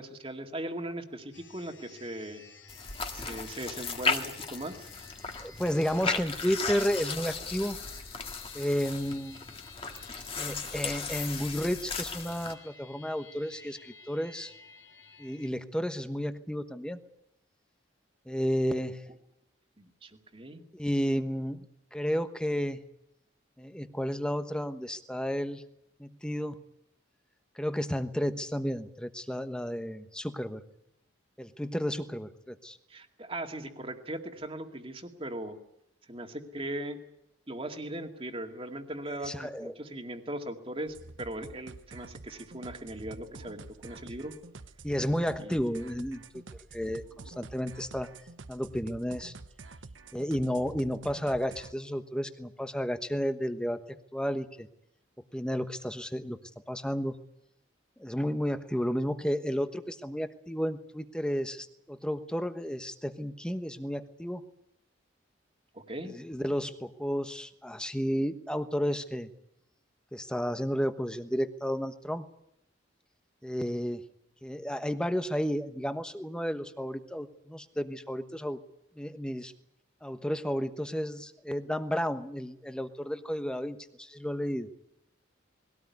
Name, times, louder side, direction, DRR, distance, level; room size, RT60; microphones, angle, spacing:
voice 1, 0.0-2.4 3.1-4.9 19.8-20.6 32.9-35.6 36.1-37.0 37.5-44.3 45.4-45.6 65.7-66.2, right 1 dB, 30° right, 4 dB, 2.2 m, -39 dB
sound 1, 1.3-15.5, left 5 dB, 75° left, 2.8 m, -53 dB
sound 2, 2.7-12.5, left 4 dB, 30° left, 1.9 m, -36 dB
voice 2, 5.4-7.8 8.5-9.4 10.4-14.5 15.2-17.0 18.3-19.0 20.7-21.6 21.9-22.8 23.6-25.6 26.0-26.6 27.6-30.6 31.4-32.8 39.1-39.7 44.8-46.2 46.7-48.1 48.5-49.3 50.1-53.8 54.1-54.7 55.3-56.4 56.7-57.2 58.0-64.4 66.0-69.3 70.1-72.3 73.4-74.0 74.4-78.6 79.0-79.5 80.0-84.7, equal, 5° left, 9 dB, 1.1 m, -32 dB
sound 3, 40.9-51.7, right 3 dB, 80° right, 1.0 m, -48 dB
21.0 x 17.5 x 9.5 m, 0.81 s
head